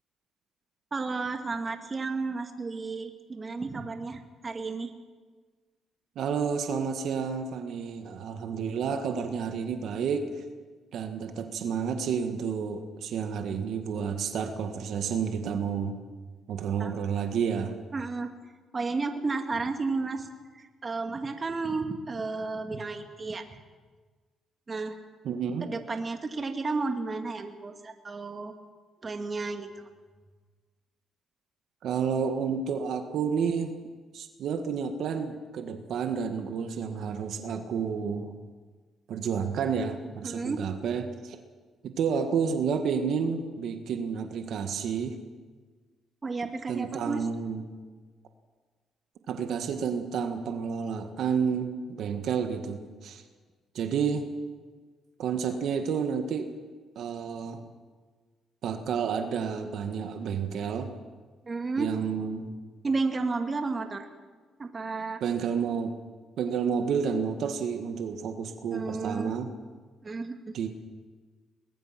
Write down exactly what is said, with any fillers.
Halo, selamat siang Mas Dwi. Gimana nih kabarnya hari ini? Halo, selamat siang Fani. Alhamdulillah kabarnya hari ini baik dan tetap semangat sih untuk siang hari ini buat start conversation kita mau ngobrol-ngobrol lagi ya. Hmm. Oh ya, ini aku penasaran sih nih Mas. Eh, masnya kan eh, bidang I T ya. Nah, Mm-mm. kedepannya itu kira-kira mau di mana ya goals atau plannya gitu? Kalau untuk aku nih sebenarnya punya plan ke depan dan goals yang harus aku perjuangkan ya, harus aku Hmm. gapai. Itu aku sebenarnya pengen bikin aplikasi Oh ya, aplikasi apa tuh tentang Mas? aplikasi tentang pengelolaan bengkel gitu. Jadi konsepnya itu nanti eh, bakal ada banyak bengkel Hmm. yang Ini bengkel mobil apa motor? Apa? bengkel mau bengkel mobil dan motor sih untuk fokusku Hmm. pertama Hmm. di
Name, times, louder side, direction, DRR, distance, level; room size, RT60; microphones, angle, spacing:
voice 1, 0.9-4.9 16.8-17.0 17.9-18.3 18.7-20.3 20.5-23.4 24.7-25.0 25.6-28.5 29.0-29.7 40.2-40.6 46.2-47.3 61.4-61.9 62.8-64.1 64.6-65.2 68.7-69.3 70.0-70.6, right 3 dB, 30° right, 5 dB, 2.1 m, -32 dB
voice 2, 6.1-10.3 10.9-16.0 16.5-17.7 25.2-25.6 31.8-33.8 34.1-38.3 39.1-41.4 41.8-45.2 46.7-47.7 49.3-53.2 53.7-54.3 55.2-56.5 56.9-57.7 58.6-60.9 61.8-62.5 65.2-65.9 66.4-69.5 70.5-70.7, right 6 dB, 70° right, 6 dB, 1.7 m, -30 dB
22.5 x 20.5 x 6.0 m, 1.4 s
cardioid pair, 90°, 0 cm